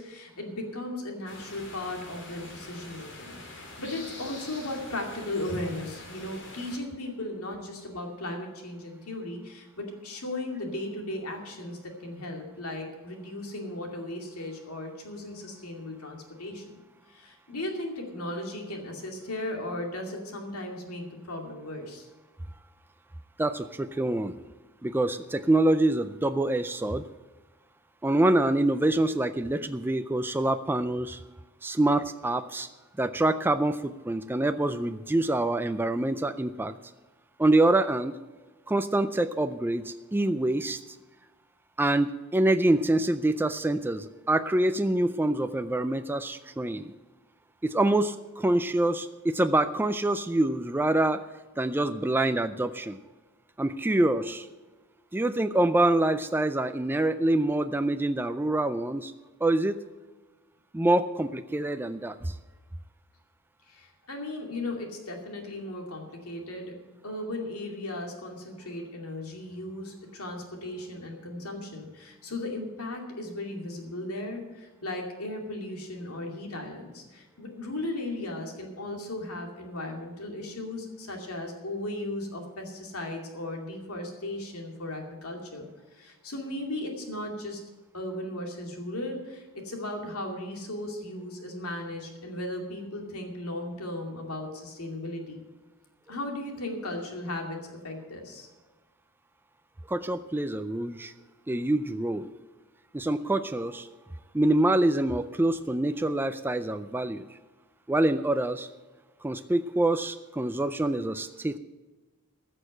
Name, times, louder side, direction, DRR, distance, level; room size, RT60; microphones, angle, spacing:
voice 1, 0.0-16.8 17.1-22.1 63.7-66.7 67.0-85.7 85.9-87.6 87.9-95.4 96.1-98.5, left 1 dB, 80° left, 2 dB, 2.6 m, -36 dB
sound 1, 1.3-6.8, left 2 dB, 55° left, 3.2 m, -45 dB
voice 2, 23.4-24.4 24.8-27.1 28.0-31.2 31.6-32.7 33.0-36.7 37.4-38.2 38.7-40.8 41.8-46.9 47.6-51.2 51.6-53.0 53.6-54.5 55.1-59.1 59.4-59.8 60.7-62.3 99.9-101.1 101.5-102.3 102.9-103.9 104.3-107.2 107.9-108.7 109.2-111.6, right 1 dB, 10° right, 10 dB, 0.3 m, -26 dB
14.5 x 6.5 x 7.7 m, 1.2 s
head